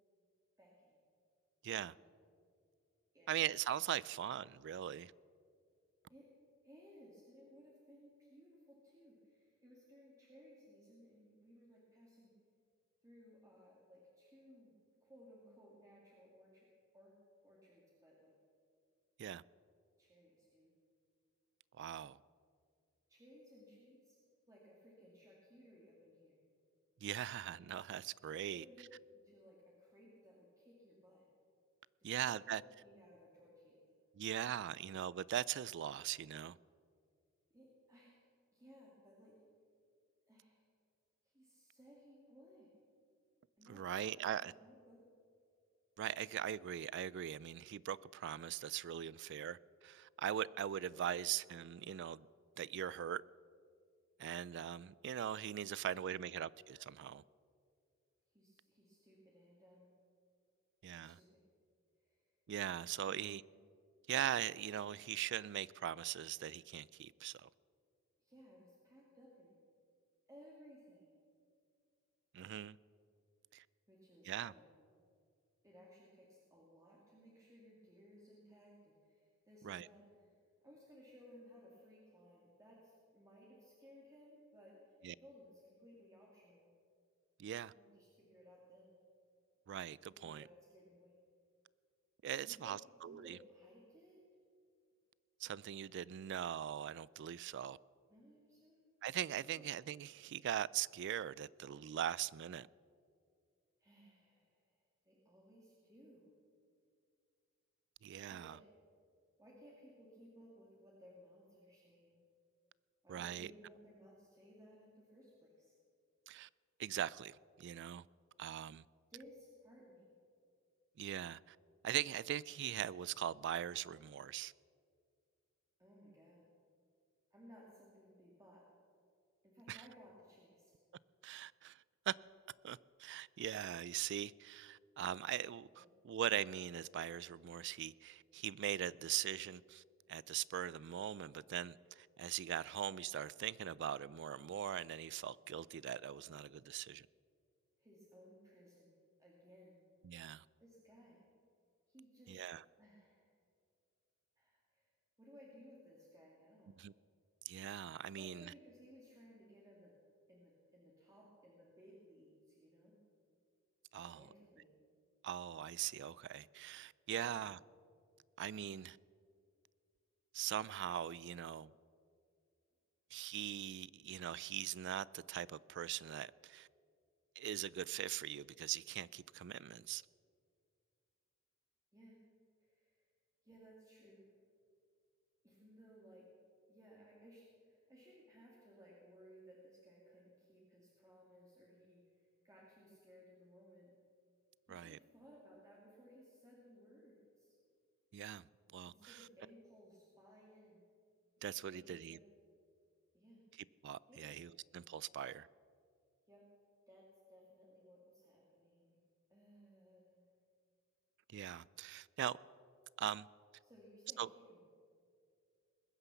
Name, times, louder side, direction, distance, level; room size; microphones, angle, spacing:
voice 1, 0.6-1.0 1.9-2.0 3.1-3.3 6.1-6.3 6.6-12.4 13.0-14.8 15.0-16.7 16.9-17.2 17.4-18.3 20.0-20.7 23.1-24.2 24.5-26.4 28.5-28.9 29.1-31.2 32.1-33.8 37.5-39.3 40.3-40.6 41.2-42.7 43.6-45.0 50.9-51.1 55.7-56.2 58.3-59.9 60.9-61.4 62.0-62.3 63.1-63.4 68.2-69.6 70.3-71.1 73.9-74.7 75.6-80.3 80.6-86.7 87.7-88.9 90.1-91.1 92.4-94.2 98.1-98.8 103.8-106.3 108.2-108.7 109.4-112.2 113.0-115.7 119.1-120.1 125.8-126.4 127.3-128.6 129.4-130.7 135.7-135.9 147.8-148.9 149.2-149.8 150.6-151.2 151.9-152.4 152.8-153.3 154.4-154.9 155.2-156.8 158.0-159.9 160.3-163.0 164.0-164.7 181.9-182.2 182.6-183.0 183.4-184.3 185.4-186.3 186.7-193.9 194.7-197.6 198.8-200.8 201.6-202.2 203.1-203.4 204.1-204.5 206.3-206.5 206.9-209.0 209.3-210.4 213.6-214.6, equal, 15° right, 2.2 m, -62 dB
voice 2, 3.3-5.1 19.2-19.4 21.8-22.2 27.0-28.6 32.0-32.6 34.2-36.6 43.7-44.5 46.0-52.3 52.6-53.2 54.2-57.2 60.8-61.1 62.5-63.4 64.1-67.5 72.3-72.8 73.5-73.6 74.3-74.5 79.6-79.9 85.0-85.1 87.4-87.7 89.7-90.4 92.2-93.4 95.4-97.8 99.0-102.7 108.0-108.6 113.1-113.5 116.3-116.5 116.8-118.1 118.4-118.8 121.0-121.6 121.8-124.5 129.7-129.8 131.2-132.1 132.6-139.8 140.1-147.1 150.0-150.4 152.3-152.6 156.8-156.9 157.5-158.5 163.9-164.3 165.2-167.6 168.4-169.0 170.3-171.7 173.1-176.7 177.4-180.0 194.7-195.0 198.1-198.4 198.7-199.2 201.4-202.2 203.8-205.5 211.3-212.4 213.0-213.3 214.2-214.3, right 10 dB, 55° right, 0.3 m, -41 dB
21.0 x 9.8 x 7.0 m
head